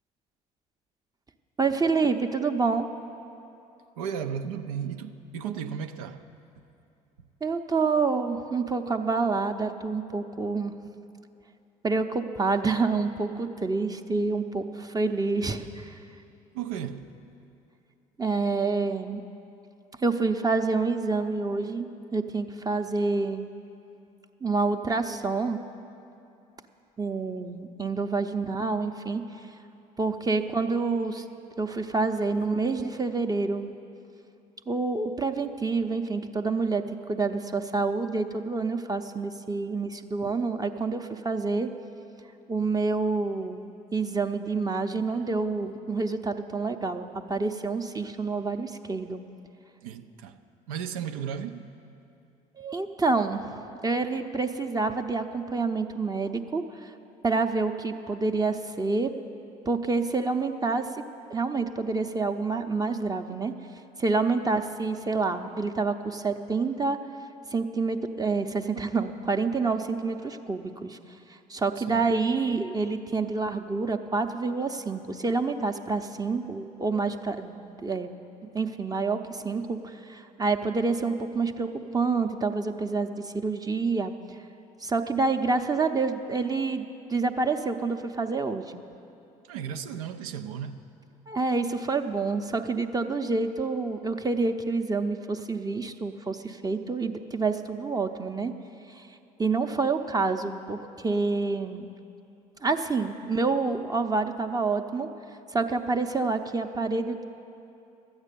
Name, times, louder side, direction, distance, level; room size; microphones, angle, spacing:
voice 1, 1.6-2.9 7.4-10.7 11.8-16.0 18.2-19.2 20.0-23.5 24.4-25.6 27.0-29.2 30.0-31.2 31.6-33.7 34.7-41.7 42.5-49.2 52.6-53.5 53.8-56.9 57.2-59.1 59.7-61.0 61.3-63.5 64.0-67.0 67.5-71.0 71.3-78.1 78.5-84.4 84.8-88.8 91.3-98.5 98.9-99.1 99.4-101.9 102.6-105.1 105.5-107.2, right 4 dB, 20° right, 0.7 m, -28 dB
voice 2, 4.0-6.2 6.6-6.7 16.5-17.1 49.8-50.4 50.7-51.7 71.9-72.0 89.5-90.8, right 8 dB, 80° right, 0.6 m, -34 dB
12.5 x 8.8 x 6.8 m
hypercardioid pair, 60°, 18 cm